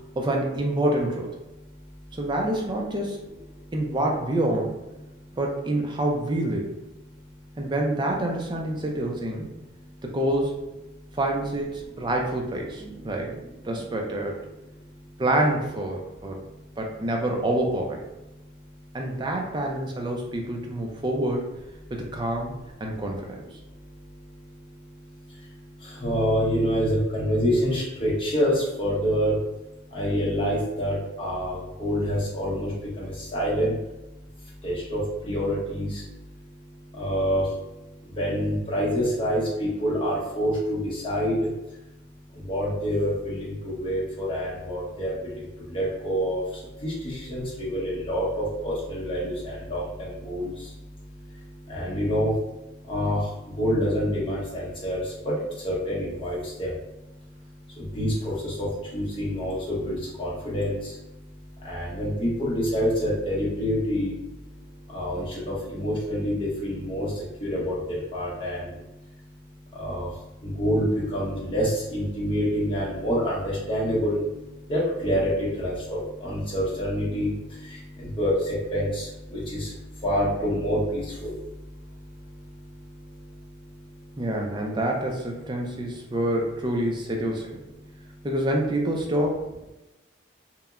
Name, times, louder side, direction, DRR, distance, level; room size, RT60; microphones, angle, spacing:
voice 1, 0.2-1.3 2.1-3.2 3.7-4.7 5.4-6.7 7.6-9.5 10.0-10.6 11.1-14.4 15.2-16.4 16.8-18.0 18.9-21.5 21.9-22.5 22.8-23.4 84.2-87.5 88.2-89.5, right 1 dB, 25° right, 0 dB, 0.3 m, -27 dB
voice 2, 26.0-29.3 29.9-32.7 33.0-33.8 34.6-36.0 37.0-37.5 38.2-41.4 42.5-45.1 45.7-46.4 46.8-50.5 51.7-52.3 52.9-53.2 53.6-55.3 55.6-56.7 57.9-60.8 61.6-64.1 64.9-67.1 67.4-67.8 68.1-68.6 69.8-70.1 70.4-70.9 71.1-74.2 74.7-77.3 78.0-79.1 79.3-79.7 80.0-81.1, equal, 25° left, -6 dB, 0.8 m, -26 dB
2.9 x 2.1 x 2.3 m, 1.0 s
head